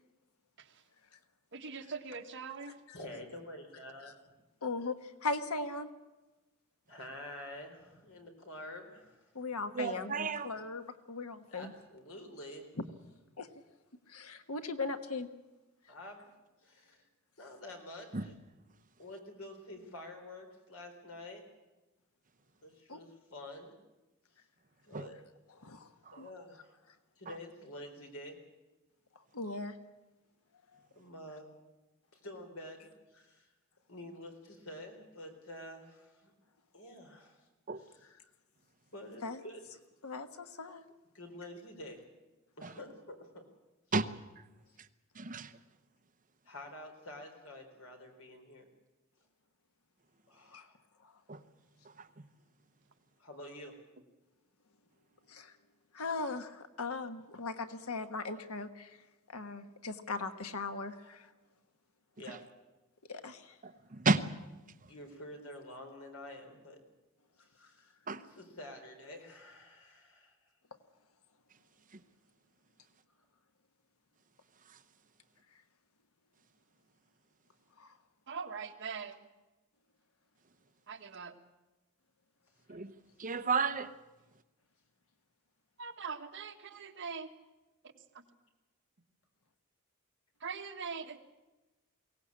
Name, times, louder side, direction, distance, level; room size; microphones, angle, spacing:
voice 1, 1.5-2.8 78.3-79.2 80.9-81.3 85.8-87.3 90.4-91.2, right 5 dB, 55° right, 1.6 m, -42 dB
voice 2, 2.9-4.3 6.9-9.3 11.5-12.7 15.9-16.3 16.6-17.0 17.4-18.3 19.0-21.4 22.6-23.8 24.8-25.2 26.1-26.8 27.2-28.4 30.9-31.5 32.1-33.5 33.9-36.3 36.7-37.4 37.8-38.1 38.9-39.6 41.1-42.0 42.6-43.4 44.7-44.8 46.5-48.7 50.3-50.8 53.2-53.8 62.2-62.4 64.9-66.8 67.4-67.9 68.2-70.4, left 1 dB, 70° left, 4.2 m, -48 dB
voice 3, 4.6-5.9 9.3-11.7 13.4-13.5 14.1-15.3 22.9-23.0 25.6-25.9 26.2-26.3 29.3-29.8 39.2-39.4 40.0-40.8 50.5-50.6 55.3-55.5 55.9-59.0 59.3-61.3 63.1-63.5 77.8-77.9, left 3 dB, 85° left, 1.3 m, -39 dB
voice 4, 9.7-10.5 18.1-18.2 24.9-25.1 26.1-26.2 37.7-37.8 42.6-42.7 43.9-44.1 45.2-45.5 51.3-51.4 63.6-64.2 68.1-68.2 82.7-82.9 83.2-83.9, right 4 dB, 40° right, 0.9 m, -32 dB
23.0 x 17.5 x 8.6 m
head